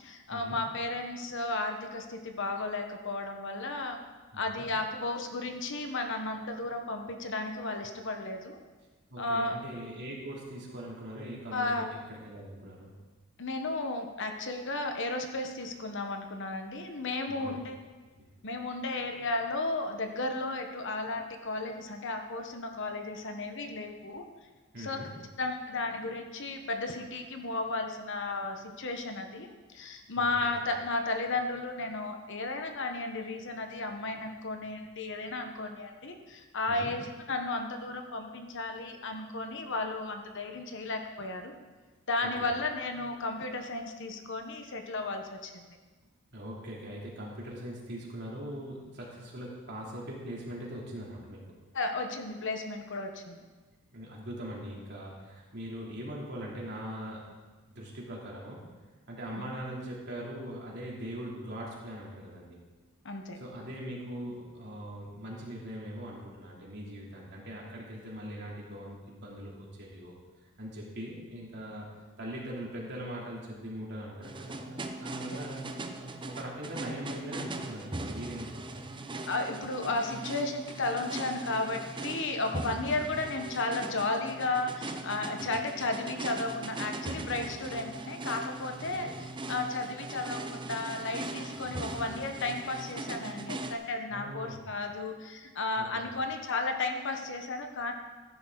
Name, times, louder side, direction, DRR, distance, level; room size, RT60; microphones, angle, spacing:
voice 1, 0.0-4.0 4.4-8.6 9.2-9.6 11.5-11.8 13.4-17.7 18.4-24.2 24.8-25.0 25.4-41.5 42.1-45.8 51.7-53.4 59.4-59.5 63.0-63.4 79.3-89.1 89.5-97.9, left 2 dB, 60° left, 5 dB, 1.2 m, -34 dB
voice 2, 4.3-4.7 9.1-12.9 17.3-17.6 24.7-25.1 30.2-30.7 36.7-36.9 42.2-42.5 46.3-51.5 53.9-57.2 57.7-58.6 59.1-62.6 63.4-70.1 70.6-71.9 72.2-75.6 76.0-78.8 83.1-83.2 85.4-85.5 88.8-89.1 91.6-91.8 94.1-94.6 95.8-96.1, equal, 55° right, -4 dB, 3.1 m, -41 dB
sound 1, 74.2-93.7, right 2 dB, 20° right, 0.7 m, -40 dB
14.5 x 10.5 x 4.0 m, 1.3 s
head